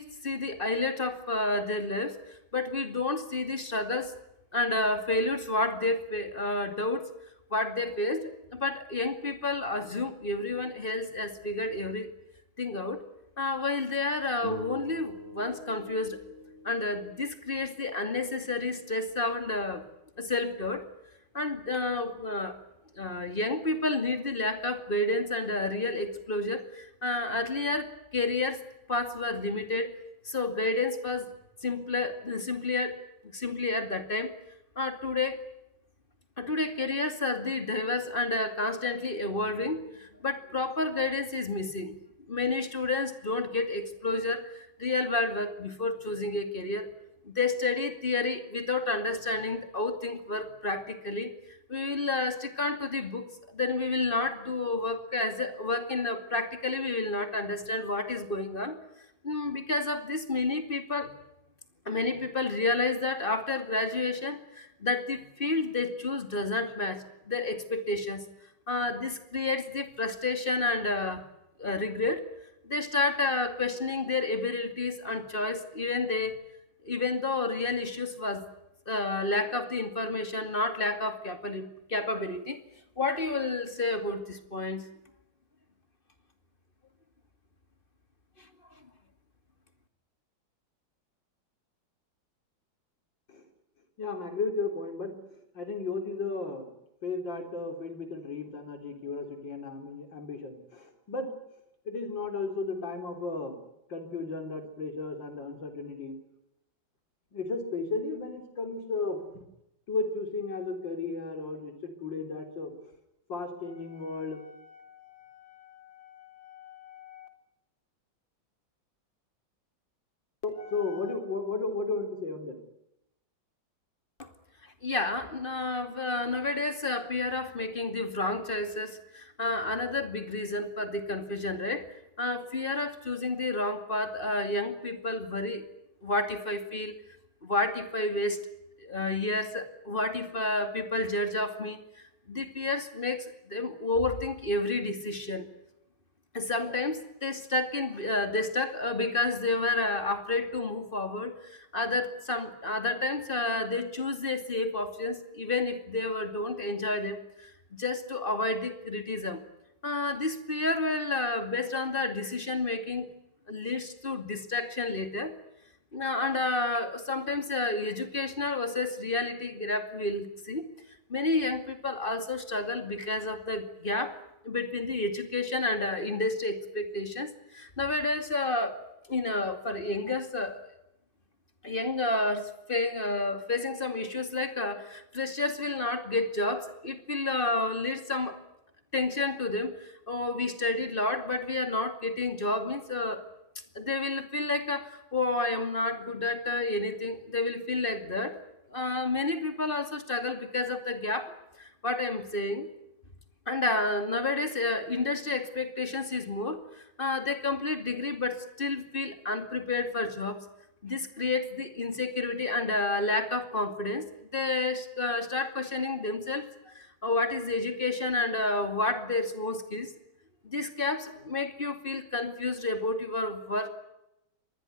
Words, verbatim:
see the highlight of uh, their lives, but we don't see the struggles and uh, failures, what they fa- uh, doubts, what they faced. But young people assume everyone else has figured everything out, uh, while they are uh, only once confused, and uh, this creates the unnecessary stress and uh, self doubt. And uh, uh, uh, young people need the lack of guidance and uh, real exposure. Uh, earlier career paths were limited, so guidance was simpler simpler simply at that time. Uh, today uh, Today, careers are the diverse and uh, constantly evolving, but proper guidance is missing. Many students don't get exposure, real world work before choosing a career. They study theory without understanding how things work practically. We will uh, stick on to the books, then we will not do work as a, work in the practically. We will not understand what is going on. Mm, because of this, many people many people realize that after graduation that the field they choose doesn't match their expectations. Uh, this creates the frustration and uh, uh, regret. They start uh, questioning their abilities and choice, even they even though real issues was uh, lack of the information, not lack of capabili- capability. What you will say about these points? Yeah, I'm agree with your point, but I think youth is a phase that uh, filled with the dreams, energy, curiosity, and am- ambition. But it is not also the time of uh, confusion, that pressures and uncertainty. It's especially when it comes uh, to a choosing as a career, or it's a today that's a fast changing world. So, what do you, what, what, do- what do you want to say on that? Yeah, now, uh, nowadays uh, fear of making the wrong choices, uh, another big reason for the confusion, right? Uh, fear of choosing the wrong path. Uh, young people worry: what if I fail? What if I waste uh, years? What if uh, people judge of me? The fears makes them overthink every decision. Sometimes they stuck in uh, they stuck uh, because they were uh, afraid to move forward. Other some other times uh, they choose their safe options even if they were, don't enjoy them, just to avoid the criticism. Uh, this fear will uh, based on the decision making leads to distraction later. Now, and uh, sometimes uh, educational versus reality gap we'll see. Many young people also struggle because of the gap between the education and uh, industry expectations. Nowadays, uh, in uh, for youngest uh, young uh, fa- uh, facing some issues like uh, freshers will not get jobs. It will uh, lead some tension to them. Oh, we studied lot but we are not getting job means uh, they will feel like uh, oh, I am not good at uh, anything. They will feel like that. Uh, many people also struggle because of the gap, what I am saying. And uh, nowadays uh, industry expectations is more. Uh, they complete degree but still feel unprepared for jobs. This creates the insecurity and uh, lack of confidence. They uh, start questioning themselves, uh, what is education and uh, what their own skills. These gaps make you feel confused about your work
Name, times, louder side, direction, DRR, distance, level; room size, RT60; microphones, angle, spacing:
voice 1, 0.0-4.1 4.5-7.1 7.5-12.1 12.6-13.0 13.4-16.2 16.6-19.9 20.2-20.9 21.3-22.6 22.9-28.6 28.9-29.9 30.3-31.3 31.6-33.0 33.3-34.3 34.8-35.4 36.4-42.0 42.3-46.9 47.2-51.3 51.7-58.8 59.2-61.1 61.9-68.2 68.7-71.3 71.6-72.2 72.6-76.4 76.8-78.5 78.9-82.6 83.0-84.9 88.4-88.5 124.2-124.3 124.6-131.9 132.2-135.6 136.0-137.0 137.4-138.4 138.8-145.5 146.3-159.5 159.8-163.1 163.5-165.3 165.9-170.7 171.1-174.2 174.4-178.8 179.1-180.6 181.6-188.4 188.9-193.2 193.7-198.4 198.7-202.7 203.5-210.4 210.8-214.1 214.3-219.9 220.4-223.7, left 3 dB, 25° left, 8 dB, 2.5 m, -30 dB
sound 1, 14.4-18.9, right 1 dB, 30° right, 2.5 m, -45 dB
voice 2, 94.0-95.2 95.6-96.7 97.0-101.3 101.9-103.6 103.9-106.2 107.3-109.4 109.9-112.8 113.3-117.3 120.4-122.6, left 3 dB, 65° left, 6 dB, 4.3 m, -35 dB
25.0 x 20.5 x 9.4 m, 0.86 s
omnidirectional pair, 2.1 m